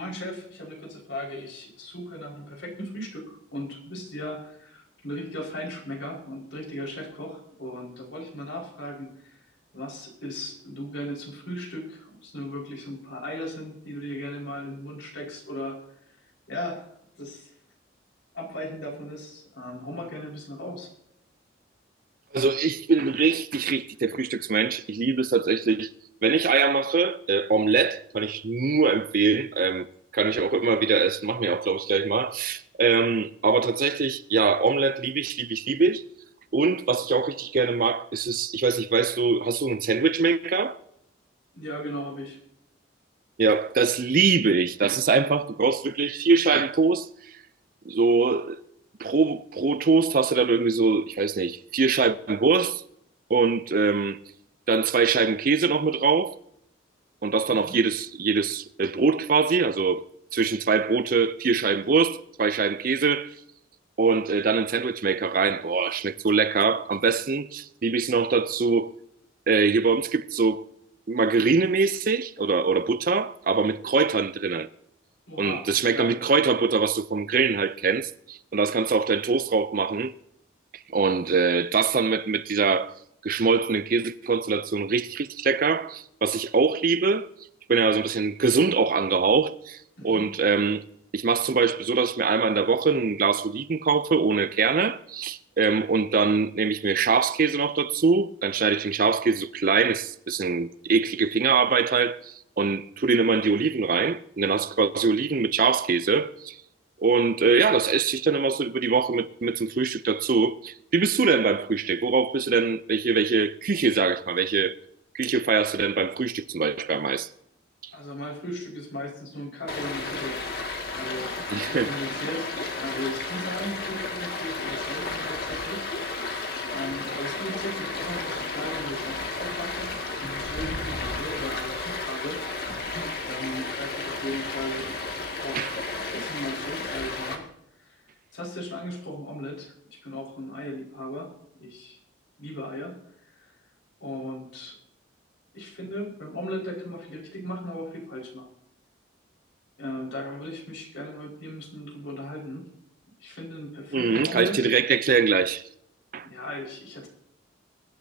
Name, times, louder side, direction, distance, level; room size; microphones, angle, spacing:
voice 1, 0.0-9.4 9.7-15.8 16.5-16.8 17.2-17.5 18.3-20.9 41.5-42.4 57.6-57.8 75.3-76.2 90.0-90.3 117.9-120.6 120.9-126.4 126.7-132.4 133.2-135.0 135.4-135.7 136.1-137.4 137.8-138.0 138.3-139.7 140.0-142.0 142.4-143.0 143.2-143.5 144.0-144.8 145.5-148.5 149.8-152.7 153.2-154.7 156.2-157.1, left 1 dB, 80° left, 5.1 m, -37 dB
voice 2, 22.3-25.9 26.2-29.9 30.1-36.0 36.5-40.8 43.4-47.1 47.9-48.6 49.0-52.8 53.3-54.2 54.7-56.4 57.2-63.3 64.0-68.9 69.5-70.6 71.1-74.7 75.4-80.1 80.9-82.9 83.2-87.3 87.7-89.8 90.0-90.8 91.1-106.6 107.0-114.7 115.1-117.3 121.5-121.9 135.5-135.7 153.9-155.6 156.1-156.3, right 4 dB, 45° right, 0.5 m, -23 dB
Stream, 119.7-137.4, left 3 dB, 55° left, 2.1 m, -33 dB
22.5 x 11.5 x 2.8 m
head